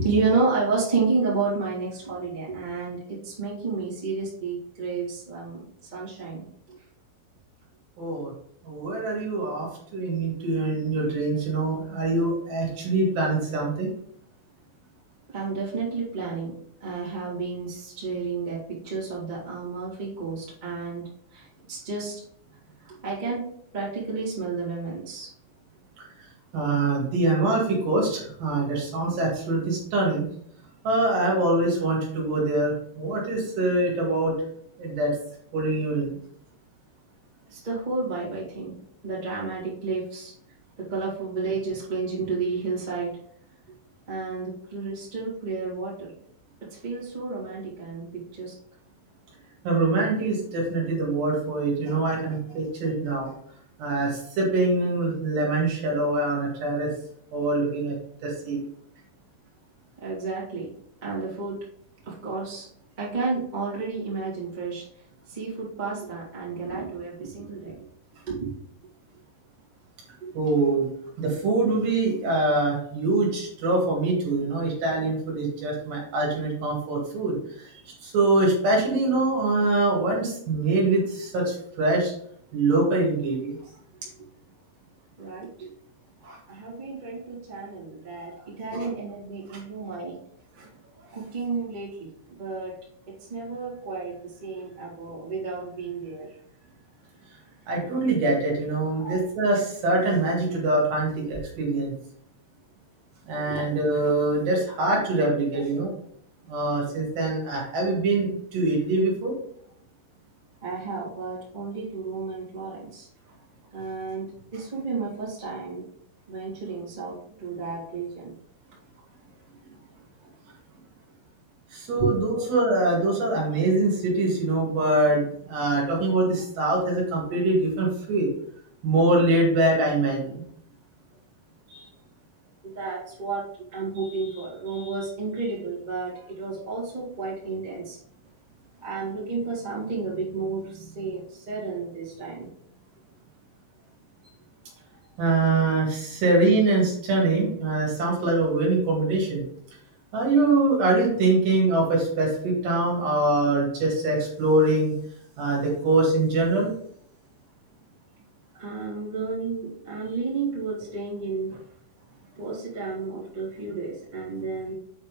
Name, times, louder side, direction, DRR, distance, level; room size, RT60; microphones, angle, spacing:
voice 1, 0.0-6.4 6.7-6.8 15.3-16.5 16.8-21.0 21.3-22.2 22.8-23.4 23.7-25.3 37.5-38.7 39.0-40.3 40.8-43.1 44.1-46.1 46.7-48.0 48.3-48.5 60.0-60.7 61.0-61.6 62.1-62.7 63.0-64.8 65.3-67.9 68.3-68.5 70.2-70.3 85.2-85.7 86.5-90.2 91.1-92.7 93.3-96.3 99.0-99.2 103.5-103.6 110.6-113.1 113.7-115.8 116.3-118.4 122.0-122.4 131.7-131.9 132.7-133.4 133.7-138.0 138.8-142.5 158.5-161.6 162.3-164.7, right 4 dB, 15° right, -7 dB, 1.9 m, -31 dB
voice 2, 8.0-8.3 8.6-13.9 26.5-30.2 30.8-34.3 34.8-35.1 35.5-36.1 49.6-53.3 53.8-56.9 57.3-57.9 58.2-58.6 70.3-70.9 71.2-77.4 78.0-82.1 82.5-83.5 86.2-86.4 88.7-88.8 97.7-101.9 103.3-105.9 106.5-109.3 121.7-128.3 128.8-130.4 145.2-149.4 150.1-154.9 155.4-156.7, right 2 dB, 60° right, -2 dB, 3.7 m, -24 dB
8.3 x 4.2 x 5.2 m, 0.67 s
omnidirectional pair, 5.9 m